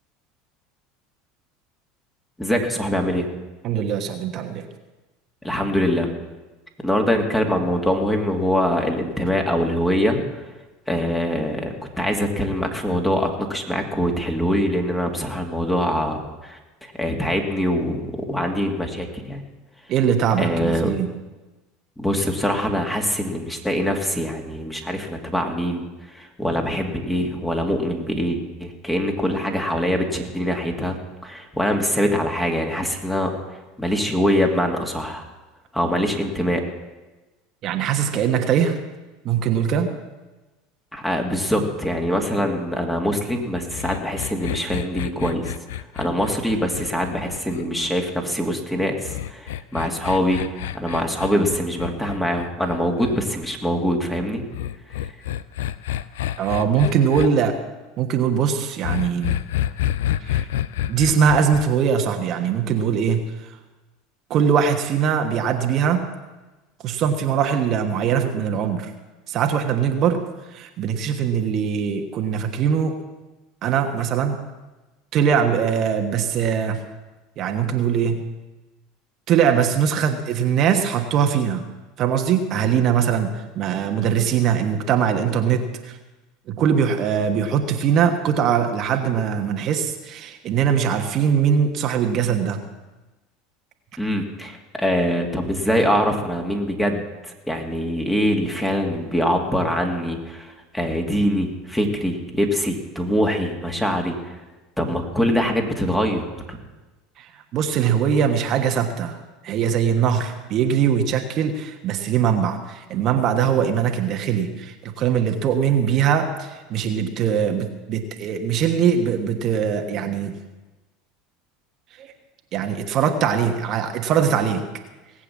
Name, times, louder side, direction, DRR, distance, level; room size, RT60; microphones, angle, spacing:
voice 1, 2.4-3.3 5.4-6.1 6.8-10.2 10.9-19.4 20.4-20.9 22.0-31.0 31.2-35.2 35.7-36.6 40.9-50.4 50.7-54.4 54.9-55.0 94.0-97.0 97.5-104.4 104.8-106.6, equal, 5° left, 3 dB, 2.4 m, -23 dB
voice 2, 3.6-4.7 19.9-21.1 37.6-38.8 39.2-39.9 56.4-57.6 58.0-59.4 60.2-60.5 60.9-63.6 64.3-66.1 66.8-68.9 69.3-70.2 70.5-72.9 73.6-74.4 75.1-76.8 77.4-78.2 79.3-81.6 82.0-86.0 86.5-92.6 107.2-109.2 109.4-120.4 121.9-122.1 122.5-124.6, right 7 dB, 50° right, 5 dB, 1.3 m, -21 dB
sound 1, 43.7-48.1 49.1-53.2 54.5-57.3 58.8-61.7, left 12 dB, 75° left, 0.4 m, -28 dB
18.5 x 8.0 x 7.2 m, 1.2 s
hypercardioid pair, 80°, 0 cm